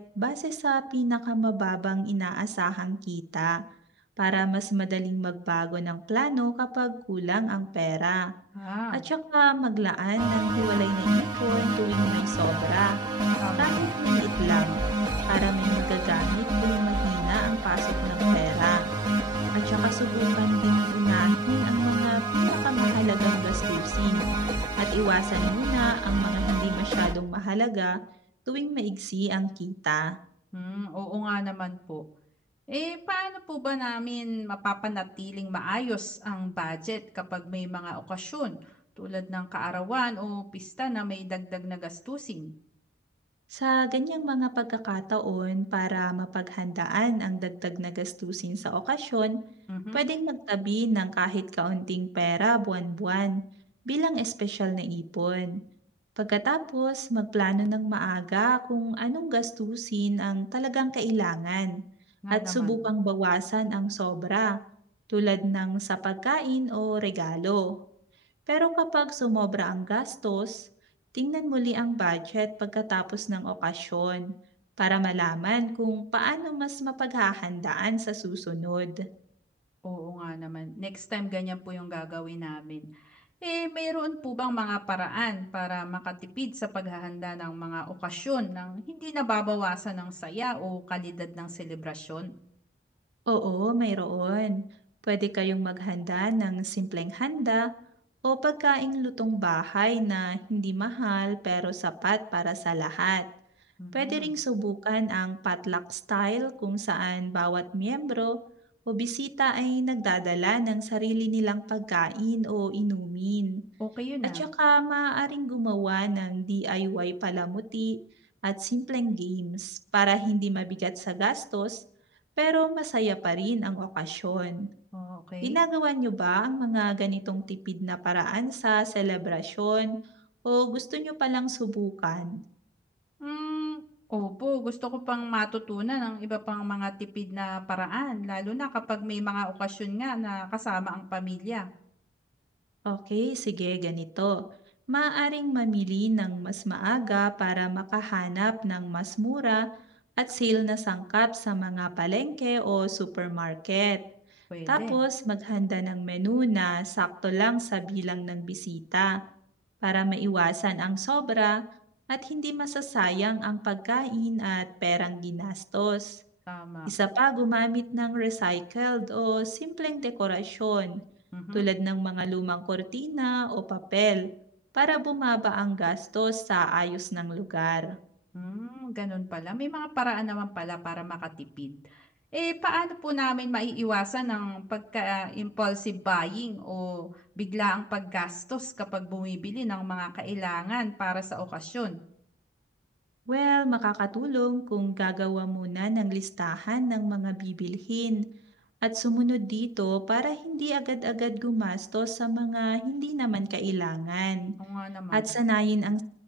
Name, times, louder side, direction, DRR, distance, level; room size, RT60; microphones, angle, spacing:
voice 1, 0.0-3.6 4.2-8.3 8.9-13.0 13.6-14.8 15.3-18.9 19.5-24.3 24.8-28.0 28.5-30.2 43.5-49.4 49.9-53.5 53.9-55.6 56.2-61.8 62.3-64.6 65.1-67.8 68.5-70.7 71.1-74.3 74.8-79.1 93.3-94.7 95.1-97.7 98.2-103.3 103.9-108.4 108.9-113.6 114.3-118.0 118.4-121.8 122.4-124.7 125.4-130.0 130.4-132.4 142.8-144.4 144.9-149.7 150.2-154.0 154.7-159.2 159.8-161.6 162.1-166.2 166.9-171.0 171.5-174.3 174.7-178.0 193.3-198.3 198.8-204.6 205.1-206.0, right 3 dB, 70° right, 9 dB, 0.8 m, -27 dB
voice 2, 8.5-9.0 13.4-13.8 30.5-32.0 32.7-38.6 39.0-42.5 49.7-50.0 62.2-62.8 79.8-92.4 103.8-104.3 113.8-114.4 124.9-125.6 133.2-133.8 134.1-141.7 154.5-155.0 166.5-166.9 171.3-171.7 178.3-182.1 182.3-192.0 204.6-205.3, equal, 5° left, 4 dB, 1.3 m, -33 dB
sound 1, 10.2-27.1, right 2 dB, 25° right, 1.5 m, -27 dB
29.5 x 11.0 x 4.4 m, 0.75 s
head